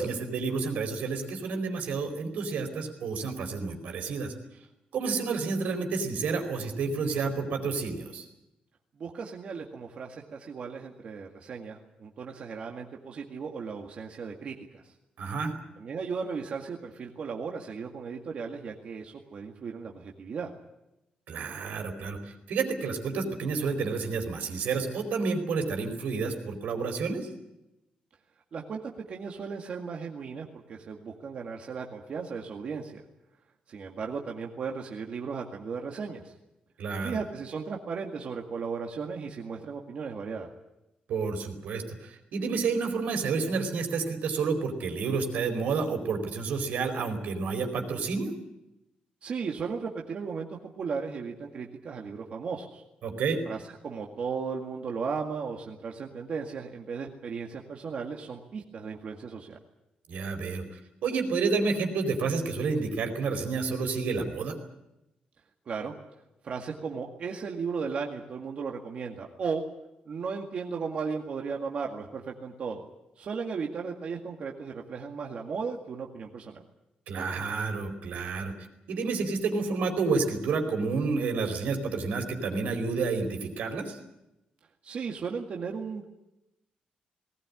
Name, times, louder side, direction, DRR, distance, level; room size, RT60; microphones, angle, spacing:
voice 1, 0.0-4.3 4.9-8.2 15.2-15.5 21.3-27.3 36.8-37.2 41.1-48.3 53.0-53.4 60.1-60.6 61.0-64.5 77.1-78.5 78.9-84.0, right 4 dB, 85° right, 4 dB, 4.5 m, -30 dB
voice 2, 9.0-14.9 15.8-20.5 28.5-28.8 29.1-33.0 33.7-36.3 37.0-40.5 49.2-50.5 50.8-52.8 53.5-59.6 65.7-65.9 66.4-69.6 70.1-72.8 73.2-76.6 84.8-86.0, right 5 dB, 50° right, 1 dB, 2.0 m, -36 dB
19.0 x 19.0 x 9.9 m, 0.93 s
wide cardioid pair, 160°, 3 cm